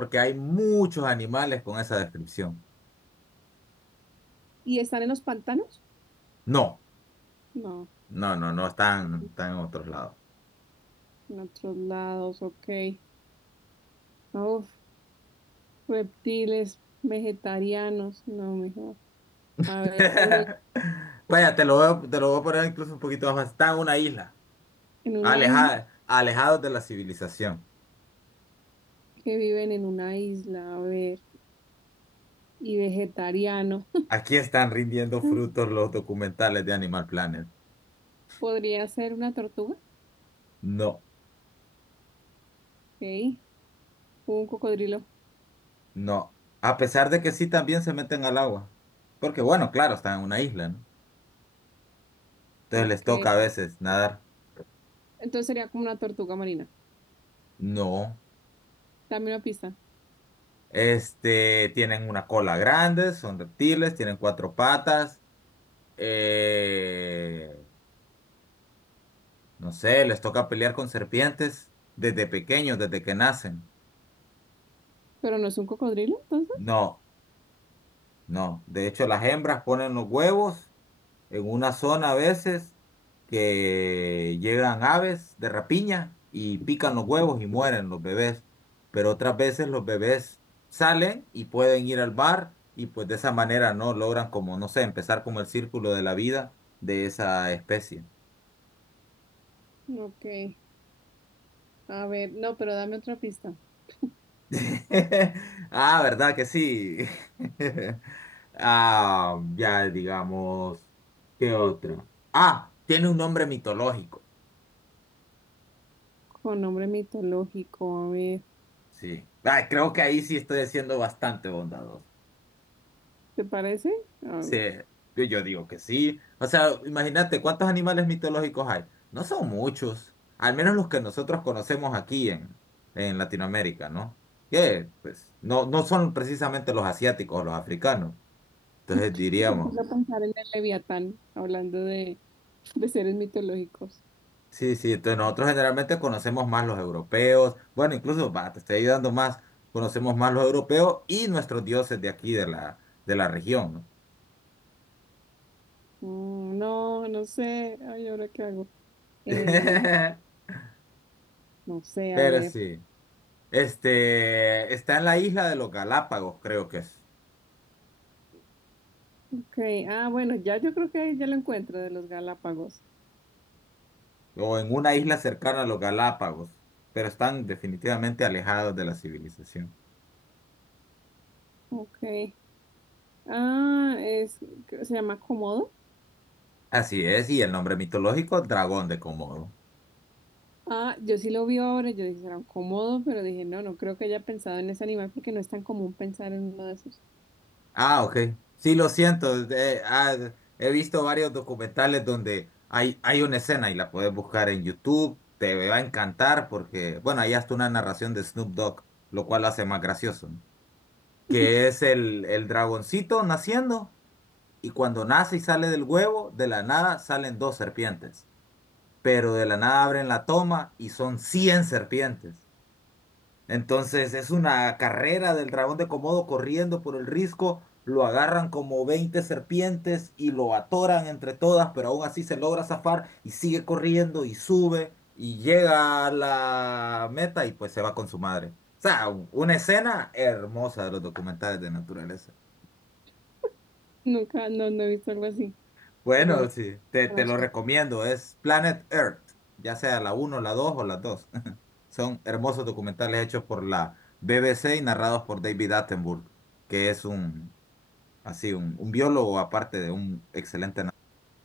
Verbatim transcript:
porque hay muchos animales con esa descripción. ¿Y están en los pantanos? No, No, no, no, no están, están en otros lados. en otros lados, ok. Uf, reptiles, vegetarianos, no, mejor. A ver, eh, Vaya, te lo voy, a- te lo voy a poner incluso un poquito más fácil. Está en una isla, en una isla, alejada, alejados de la civilización. que viven en una isla, a ver, y vegetariano. Aquí están rindiendo frutos los documentales de Animal Planet. ¿Podría ser una tortuga? No, Ok, un cocodrilo. no. A pesar de que sí también se meten al agua. Porque bueno, claro, están en una isla, ¿no? Entonces les Ok, toca a veces nadar. entonces sería como una tortuga marina. No. Dame una pista. Este, tienen una cola grande, son reptiles, tienen cuatro patas. eh, no sé, les toca pelear con serpientes desde pequeños, desde que nacen. ¿Pero no es un cocodrilo, entonces? No, no. De hecho, las hembras ponen los huevos en una zona a veces que llegan aves de rapiña y pican los huevos y mueren los bebés. Pero otras veces los bebés salen y pueden ir al mar y pues de esa manera no logran como, no sé, empezar como el círculo de la vida de esa especie. Ok, a ver, no, pero dame otra pista. Ah, ¿verdad que sí? Ah, ya digamos, ¿qué otra? Ah, tiene un nombre mitológico. Con nombre mitológico, a ver. Sí. Ay, creo que ahí sí estoy siendo bastante bondadoso. ¿Te parece? A Sí, ver. yo, yo digo que sí. O sea, imagínate, ¿cuántos animales mitológicos hay? No son muchos. Al menos los que nosotros conocemos aquí en, en Latinoamérica, ¿no? Que, pues, no, no son precisamente los asiáticos o los africanos. Entonces Me puse a diríamos, pensar en el Leviatán, hablando de, de seres mitológicos. sí, sí, entonces nosotros generalmente conocemos más los europeos. Bueno, incluso, va, te estoy ayudando más. Conocemos más los europeos y nuestros dioses de aquí, de la, de la región, ¿no? Mm, no, no sé. Ay, ¿ahora qué hago? Eh, no sé, a Pero ver. sí. Este, está en la isla de los Galápagos, creo que es. Ok, ah, bueno, ya yo creo que ya lo encuentro de los Galápagos. O en una isla cercana a los Galápagos, pero están definitivamente alejados de la civilización. Ok. Ah, es, ¿qué se llama Komodo? Así es, y el nombre mitológico, dragón de Komodo. Ah, yo sí lo vi ahora, yo dije, será un Komodo, pero dije, no, no creo que haya pensado en ese animal porque no es tan común pensar en uno de esos. Ah, ok. Sí, lo siento. eh, ah, he visto varios documentales donde hay, hay una escena y la puedes buscar en YouTube. Te va a encantar porque, bueno, hay hasta una narración de Snoop Dogg, lo cual lo hace más gracioso, ¿no? Que es el, el dragoncito naciendo. Y cuando nace y sale del huevo, de la nada salen dos serpientes. Pero de la nada abren la toma y son cien serpientes. Entonces es una carrera del dragón de Komodo corriendo por el risco. Lo agarran como veinte serpientes y lo atoran entre todas, pero aún así se logra zafar y sigue corriendo y sube y llega a la meta y pues se va con su madre. O sea, un- una escena hermosa de los documentales de naturaleza. Nunca, no, no he visto algo así, pero Bueno, sí, te, te lo conozco. recomiendo. Es Planet Earth, ya sea la uno, la dos o las dos. Son hermosos documentales hechos por la B B C y narrados por David Attenborough, que es un, así, un, un biólogo aparte de un excelente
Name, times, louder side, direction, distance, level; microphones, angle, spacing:
voice 1, 0.0-2.6 6.5-6.8 8.1-10.1 19.6-24.3 25.2-25.8 26.1-27.6 34.1-37.5 38.3-38.4 40.6-41.0 46.0-46.3 46.6-48.7 49.2-50.8 52.7-54.2 57.6-58.1 60.7-65.1 66.0-67.6 69.6-71.6 72.0-73.6 76.6-76.9 78.3-80.6 81.3-82.7 83.3-88.4 88.9-90.3 90.7-92.5 92.8-96.5 96.8-98.1 104.5-110.8 111.4-112.0 112.3-114.1 119.0-122.0 124.5-124.8 125.2-128.9 129.1-130.0 130.4-132.5 133.0-134.1 134.5-135.1 135.4-138.2 138.9-139.7 144.5-149.4 149.7-152.7 153.1-153.8 159.3-160.2 160.5-160.7 162.1-162.8 163.5-166.9 174.4-176.5 177.0-179.7 186.7-189.5 197.7-198.4 198.6-200.3 200.6-202.5 202.7-205.2 205.4-208.8 209.1-210.4 211.3-213.9 214.6-218.1 219.0-222.4 223.5-227.6 227.9-234.9 235.2-238.5 238.8-242.2 246.1-249.2 249.6-251.5 252.0-253.9 254.2-256.3 256.7-257.5 258.3-260.9, left 2 dB, 15° left, 0.5 m, -25 dB
voice 2, 4.7-5.7 7.5-7.9 11.3-13.0 14.3-14.7 15.9-16.7 17.0-18.9 19.7-20.5 25.0-25.7 29.3-31.2 32.6-34.1 35.2-35.4 38.4-39.8 43.0-43.4 44.3-45.0 52.7-53.3 55.2-56.7 59.1-59.7 75.2-76.6 99.9-100.5 101.9-103.6 104.0-104.1 116.4-118.4 123.4-124.6 138.9-139.0 139.4-142.2 142.7-144.0 145.2-145.3 156.0-158.7 159.3-159.8 161.7-162.5 169.3-172.8 181.7-182.3 183.3-185.7 190.7-197.0 211.3-211.5 243.4-243.5 244.0-245.5 246.2-246.5 247.1-247.3, right 1 dB, 25° right, 1.0 m, -29 dB
head